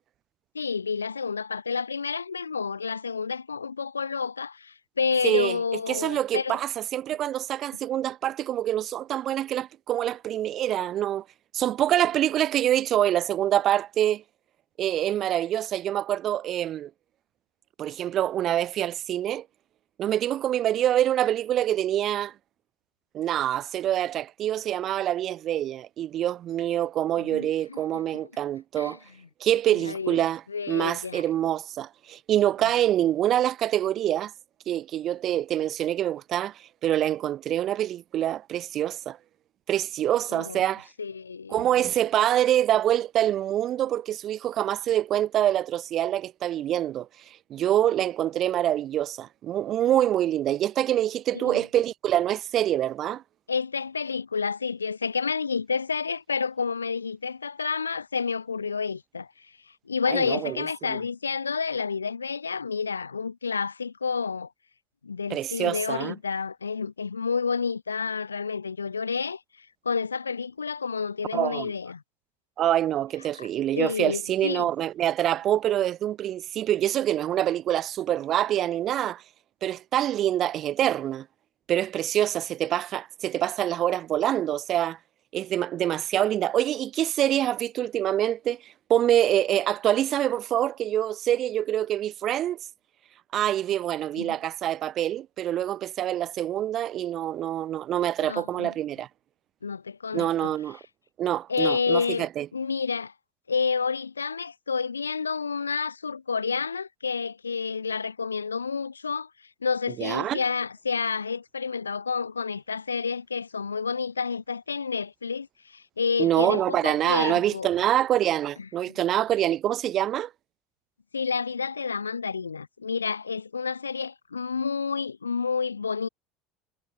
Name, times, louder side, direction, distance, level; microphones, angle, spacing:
voice 1, 0.5-6.6 27.2-28.3 28.8-29.0 29.7-31.2 40.3-40.6 41.0-41.7 51.3-51.6 53.5-59.5 59.9-64.5 65.0-72.0 73.4-73.5 73.8-74.7 94.1-94.3 98.2-98.7 99.6-100.5 101.5-103.1 103.5-109.3 109.6-117.7 118.9-119.0 121.1-126.1, left 5 dB, 80° left, 4.5 m, -29 dB
voice 2, 5.2-5.6 5.9-11.2 11.5-14.2 14.8-16.9 17.8-19.4 20.0-22.3 23.1-29.0 29.4-30.4 30.7-34.3 34.7-39.2 39.7-40.9 41.5-47.1 47.5-53.2 60.1-61.0 65.3-66.1 71.3-71.7 72.6-79.2 79.6-81.2 81.7-85.0 85.3-92.6 93.3-99.1 100.1-100.8 101.2-102.5 110.0-110.4 116.2-120.3, right 12 dB, 40° right, 3.4 m, -25 dB
figure-of-eight pair, 70°, 0 cm